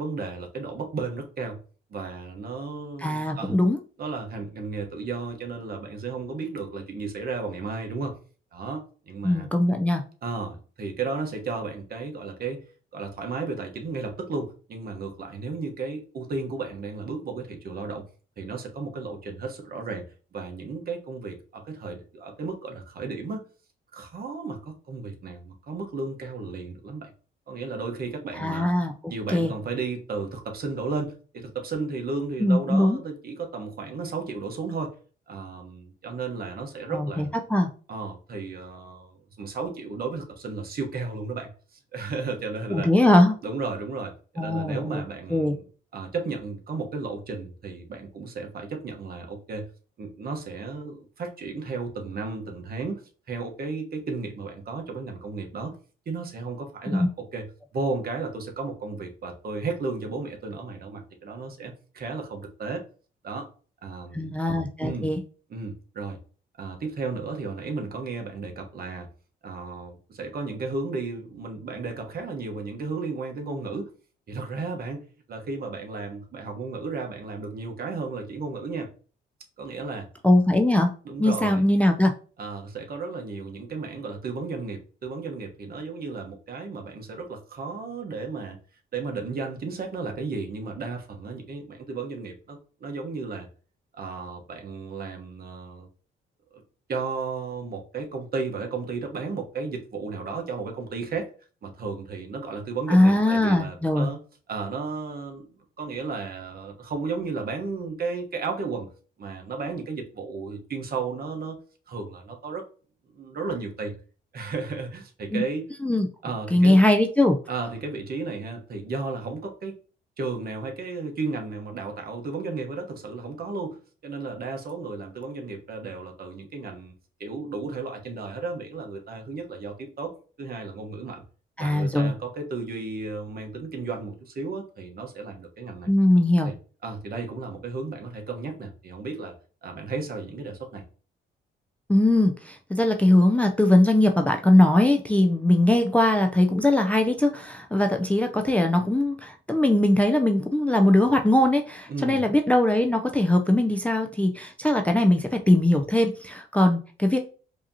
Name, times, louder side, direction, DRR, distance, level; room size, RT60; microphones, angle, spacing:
voice 1, 0.0-1.6 1.9-3.6 4.0-8.1 8.5-9.5 10.2-12.6 12.9-18.0 18.4-20.0 20.3-23.4 23.9-27.1 27.5-28.7 29.1-34.9 35.3-37.3 37.9-42.9 43.4-45.6 45.9-49.7 50.0-53.0 53.3-55.7 56.1-57.5 57.7-62.8 63.2-63.5 63.8-64.3 64.8-65.1 65.5-66.2 66.6-69.1 69.4-73.9 74.3-78.9 79.6-80.1 81.0-81.6 82.4-88.6 88.9-93.5 93.9-95.9 96.5-96.6 96.9-101.3 101.6-104.2 104.5-108.9 109.2-111.6 111.9-112.6 113.1-113.9 114.3-115.6 116.2-116.8 117.5-119.8 120.2-123.8 124.0-126.9 127.2-130.1 130.4-131.2 131.6-135.9 136.4-136.5 136.8-139.3 139.6-140.8 151.9-152.2, right 4 dB, 50° right, 3 dB, 1.0 m, -34 dB
voice 2, 3.0-3.8 9.2-10.0 28.4-28.9 29.3-29.5 32.4-33.0 36.9-37.7 42.7-43.4 44.4-45.0 45.3-45.6 56.9-57.1 64.1-65.2 80.2-80.9 81.2-82.1 102.9-104.1 115.3-115.5 115.8-116.1 116.5-117.4 131.6-132.1 135.9-136.5 141.9-157.2, left 1 dB, 5° left, 4 dB, 0.4 m, -21 dB
4.9 x 2.8 x 2.7 m, 0.39 s
cardioid pair, 90°, 20 cm